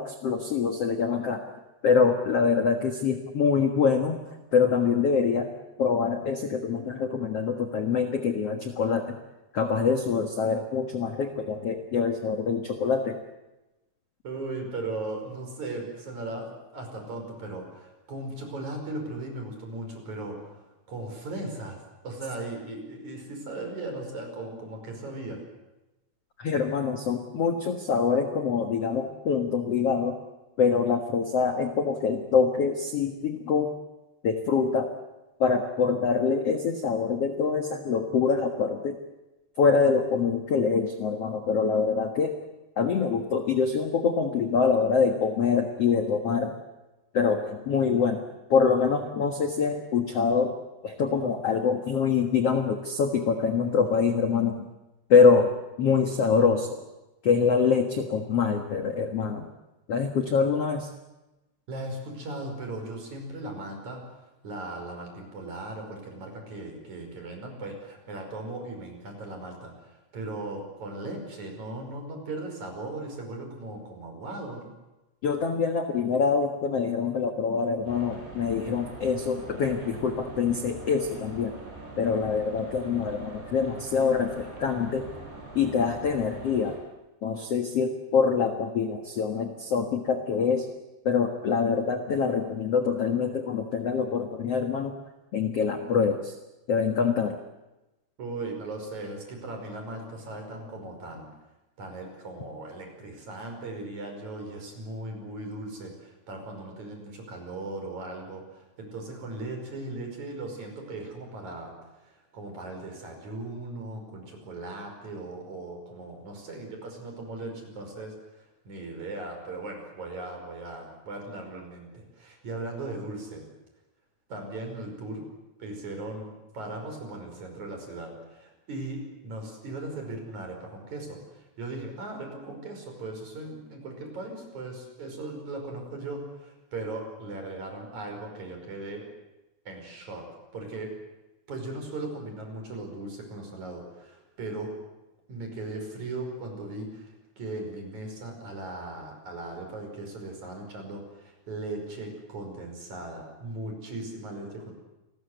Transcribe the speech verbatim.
explosivo, se le llama acá, pero la verdad que sí es muy bueno, pero también debería probar ese que tú me estás recomendando totalmente, que lleva chocolate. Capaz de eso saber mucho más rico, ya que lleva el sabor del chocolate. Uy, pero no sé, sonará hasta tonto, pero con chocolate lo probé y me gustó mucho, pero con fresas, o sea, y, y, y sí sabe bien, o sea, como, como que sabía. Ay, hermano, son muchos sabores como, digamos, juntos, ligados, pero la fresa es como que el toque cítrico de fruta para por darle ese sabor de todas esas locuras aparte, fuera de lo común que le he hecho, hermano, pero la verdad que a mí me gustó y yo soy un poco complicado a la hora de comer y de tomar, pero es muy bueno. Por lo menos no sé si has escuchado esto como algo muy, digamos, exótico acá en nuestro país, hermano, pero muy sabroso, que es la leche con malte, hermano. ¿La has escuchado alguna vez? La he escuchado, pero yo siempre la malta, la, la malta Impolar o cualquier marca que, que, que vendan, pues me la tomo y me encanta la malta. Pero con leche, no, no, no pierde sabor y se vuelve como, como aguado, ¿no? Yo también la primera vez que me dijeron que la probara, hermano, me dijeron eso, pe- disculpa, pensé eso también, pero la verdad que no, hermano, es demasiado refrescante y te da esta energía. No sé si es por la combinación exótica que es, pero la verdad te la recomiendo totalmente cuando tengas la oportunidad, hermano, en que la pruebes. Te va a encantar. Uy, no lo sé, es que para mí la malta sabe tan como tan, tan el- como electrizante, diría yo, y es muy, muy dulce para cuando no tiene mucho calor o algo. Entonces con leche y leche lo siento que es como para, como para el desayuno, con chocolate o, o como, no sé, yo casi no tomo leche, entonces ni idea, pero bueno, voy a, voy a, voy a tenerlo en mente. Y hablando de dulce. También el tour que hicieron, paramos como en el centro de la ciudad y nos iban a servir una arepa con queso. Yo dije, ah, arepa con queso, pues eso en, en cualquier país, pues eso lo conozco yo, pero le agregaron algo que yo quedé en shock, porque pues yo no suelo combinar mucho lo dulce con lo salado, pero me quedé frío cuando vi que en mi mesa a la, a la arepa de queso le estaban echando leche condensada, muchísima leche condensada.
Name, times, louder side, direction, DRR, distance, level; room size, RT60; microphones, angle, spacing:
voice 1, 0.0-1.4 1.8-4.2 4.5-5.5 5.8-9.2 9.5-13.1 26.4-30.2 30.6-33.7 34.2-34.9 35.4-39.0 39.6-42.3 42.8-46.6 47.1-48.3 48.5-50.5 50.8-54.6 55.1-56.8 57.2-59.5 59.9-60.9 75.2-81.5 82.0-85.1 85.5-86.8 87.2-90.7 91.1-94.9 95.3-96.3 96.7-97.4, left 5 dB, 55° left, 5 dB, 1.8 m, -25 dB
voice 2, 14.2-25.4 61.7-64.0 64.4-74.7 98.2-101.3 101.8-111.7 112.0-123.4 124.3-125.2 125.6-139.1 139.6-140.3 140.5-140.9 141.5-144.7 145.3-154.7, right 2 dB, 45° right, 3 dB, 6.6 m, -38 dB
sound 1, 77.8-86.8, right 3 dB, 80° right, 8.3 m, -43 dB
28.5 x 20.5 x 8.1 m, 1.0 s
omnidirectional pair, 5.0 m